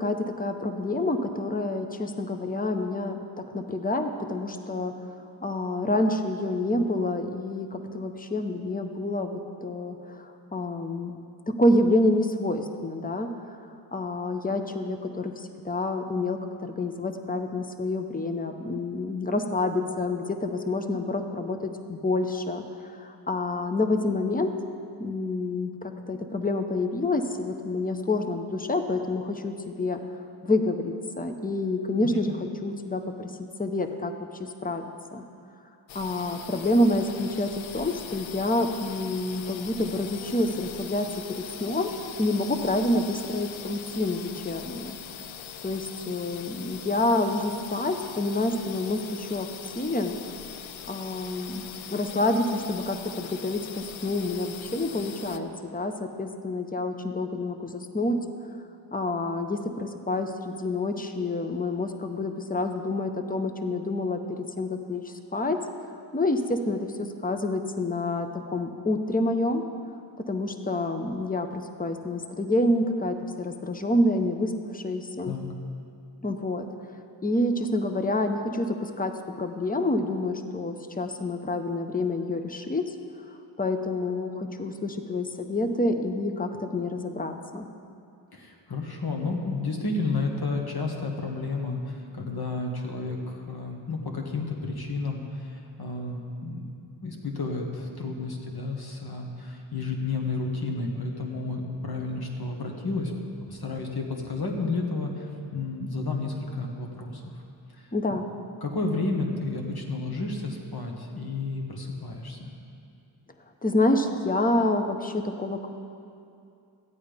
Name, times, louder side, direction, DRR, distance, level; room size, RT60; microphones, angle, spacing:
voice 1, 0.0-4.9 5.4-11.2 11.5-13.6 13.9-24.5 25.0-30.0 30.4-33.3 33.6-34.1 34.4-35.2 35.9-41.9 42.2-45.0 45.6-50.2 50.9-58.2 58.9-65.6 66.1-69.6 70.3-75.4 76.2-76.7 77.2-82.9 83.6-87.7 107.9-108.3 113.6-115.7, left 2 dB, 20° left, 6 dB, 0.9 m, -28 dB
sound 1, 35.9-55.4, left 9 dB, 85° left, 0.6 m, -41 dB
voice 2, 88.3-96.7 97.0-103.1 103.5-107.3 108.2-108.3 108.6-112.5, left 3 dB, 55° left, 1 dB, 1.8 m, -31 dB
13.5 x 8.7 x 5.2 m, 2.5 s
cardioid pair, 50°, 45 cm